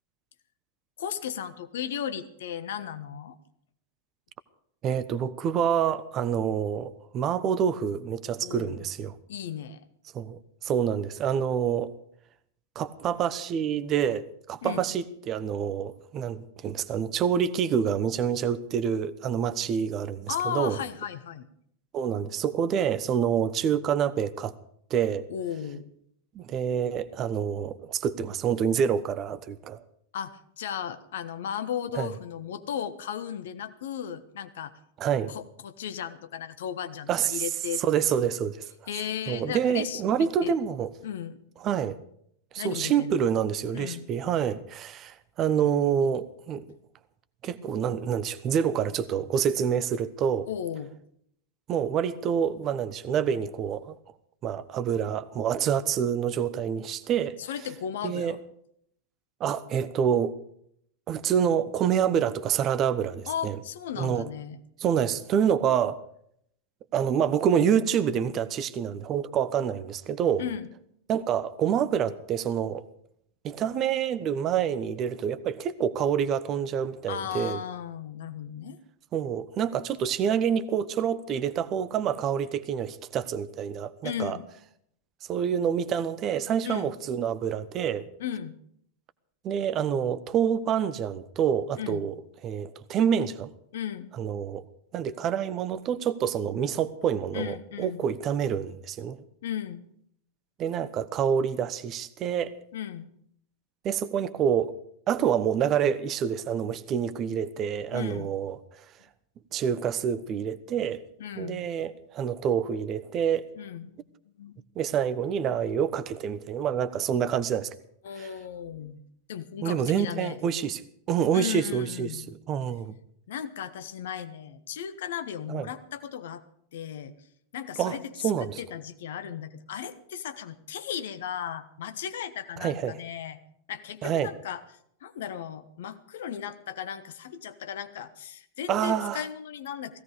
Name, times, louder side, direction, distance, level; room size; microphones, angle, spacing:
voice 1, 1.0-3.4 8.4-8.8 9.3-9.8 14.6-14.8 20.3-21.5 25.3-25.8 30.1-34.7 35.3-38.3 38.9-40.5 41.0-41.4 42.6-43.2 43.7-44.1 50.5-50.9 57.4-58.4 63.3-64.6 70.4-70.7 77.1-78.8 84.0-84.5 86.6-86.9 88.2-88.6 91.8-92.0 93.7-94.1 97.3-98.0 99.4-99.8 102.7-103.1 107.9-108.3 111.2-111.6 113.6-114.0 114.3-114.6 118.0-119.0 119.3-120.4 121.3-122.3 123.3-126.4 126.7-127.1 127.5-133.4 133.7-134.6 135.0-140.0, left 9 dB, 60° left, 1.3 m, -35 dB
voice 2, 4.8-9.2 10.1-11.9 12.7-20.8 21.9-24.5 24.9-25.3 26.3-29.8 31.9-32.1 35.0-35.3 37.1-37.4 37.8-38.7 39.3-40.9 41.6-42.0 42.5-46.6 47.4-50.5 51.7-53.9 54.4-57.4 58.0-58.4 59.4-60.4 61.1-63.6 64.0-64.3 64.8-66.0 66.9-70.4 71.1-72.8 73.4-77.6 79.1-84.4 85.3-88.1 89.4-92.2 92.4-93.5 94.2-94.7 94.9-99.2 100.6-102.5 103.8-104.7 105.1-108.6 109.5-111.0 111.4-113.5 114.7-117.7 118.2-118.3 119.6-120.8 121.1-122.9 125.5-125.7 127.8-128.0 128.2-128.6 132.6-133.0 134.0-134.3 138.7-139.2, right 8 dB, 30° right, 1.0 m, -27 dB
17.0 x 16.5 x 5.1 m
figure-of-eight pair, 90°, 0 cm